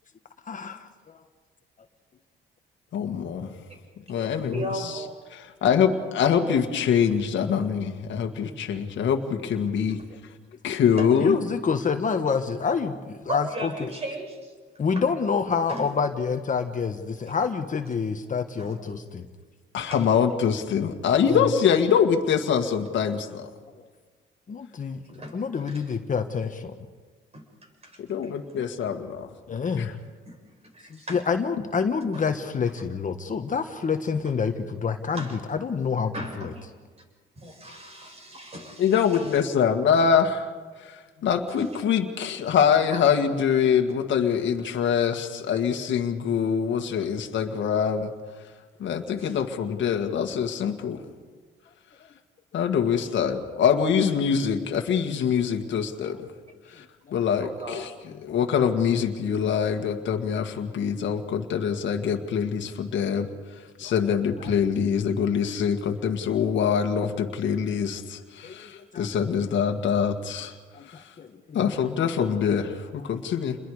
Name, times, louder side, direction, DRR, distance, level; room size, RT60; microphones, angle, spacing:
voice 1, 0.5-1.2 4.4-4.7 11.2-13.9 14.8-19.2 21.2-21.5 24.5-25.0 25.3-26.7 29.5-29.9 30.9-36.5 56.6-56.7 57.1-57.2 58.3-58.4 63.8-64.0 64.4-64.6 68.4-69.1 70.7-71.7 73.0-73.1, left 5 dB, 40° left, 6 dB, 1.5 m, -28 dB
voice 2, 2.9-3.5 4.1-4.9 5.6-10.0 10.6-11.4 19.7-23.4 28.1-29.3 29.8-29.9 38.8-40.4 41.2-48.1 48.8-51.0 52.5-56.2 57.1-57.9 58.2-63.3 63.8-70.5 71.5-73.6, left 7 dB, 70° left, 4 dB, 1.8 m, -24 dB
voice 3, 4.2-5.2 9.4-9.5 10.9-11.2 13.3-14.5 14.9-15.0 15.7-15.9 17.2-17.3 18.6-18.8 19.9-20.0 25.1-25.4 25.7-25.8 27.3-27.4 27.8-28.7 30.3-30.4 30.7-31.2 32.1-32.2 35.1-35.4 36.1-36.7 37.4-39.4 41.6-41.8 42.9-43.1 49.2-49.4 53.0-53.1 57.4-57.9, right 1 dB, 30° right, 2 dB, 6.9 m, -37 dB
29.5 x 22.0 x 5.0 m, 1.4 s
cardioid pair, 90°, 20 cm